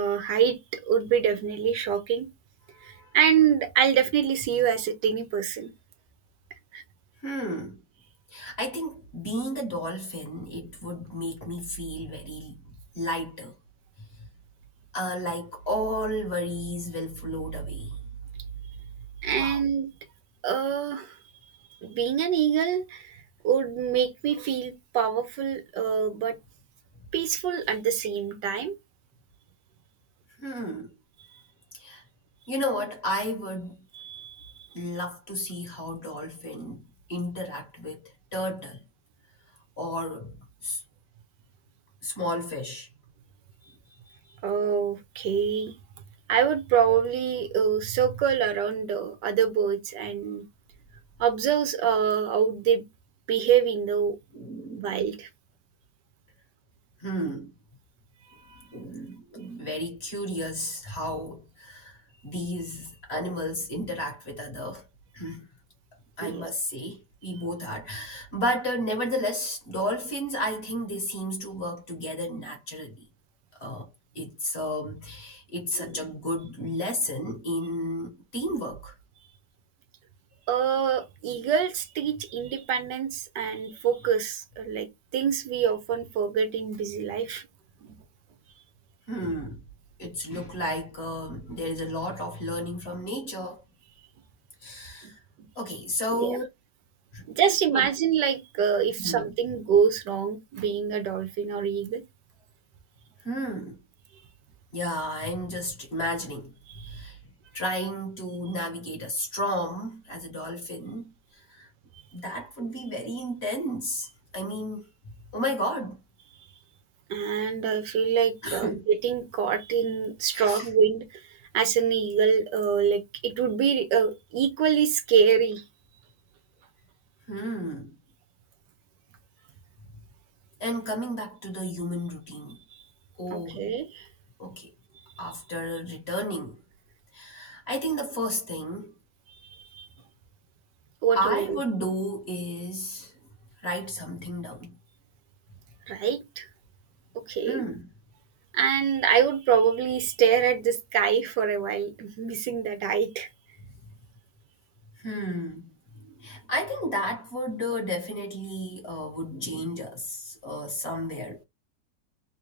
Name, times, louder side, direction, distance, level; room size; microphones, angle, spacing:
voice 1, 0.0-2.3 2.8-5.7 6.7-6.8 19.2-19.9 20.4-21.1 21.8-26.4 27.1-28.7 33.9-34.5 44.4-45.8 46.3-50.4 51.2-52.9 53.3-54.2 54.7-55.3 58.5-58.6 66.2-66.5 67.3-67.4 80.5-84.9 85.1-87.4 87.9-88.0 96.1-96.4 97.3-102.0 106.7-107.0 117.1-121.2 121.5-125.6 133.3-134.1 139.4-139.9 141.0-141.6 145.9-146.5 147.1-147.6 148.5-153.3, right 8 dB, 80° right, 1.3 m, -25 dB
voice 2, 2.7-3.1 7.2-7.8 8.3-12.6 12.9-13.5 14.9-18.0 19.4-19.6 30.4-30.9 31.7-32.0 32.5-33.7 34.7-36.8 37.1-38.8 39.8-40.3 40.6-40.8 42.0-42.9 43.6-43.8 44.1-44.4 54.3-54.9 57.0-57.5 58.7-64.8 65.1-65.4 66.2-73.0 73.6-73.9 74.1-79.0 89.1-89.6 90.0-93.6 94.6-95.2 95.5-96.4 97.1-97.9 99.0-99.3 103.2-103.8 104.7-106.5 106.8-107.2 107.5-111.1 111.3-111.7 112.1-114.1 114.3-114.8 115.3-116.0 118.4-118.8 120.3-120.7 127.3-128.0 130.6-132.6 133.2-133.6 134.4-134.7 135.2-136.6 137.1-138.9 141.1-143.1 143.6-144.8 147.4-147.9 155.0-155.7 156.0-161.4, equal, 40° left, 1.4 m, -32 dB
3.5 x 2.5 x 3.0 m
omnidirectional pair, 1.8 m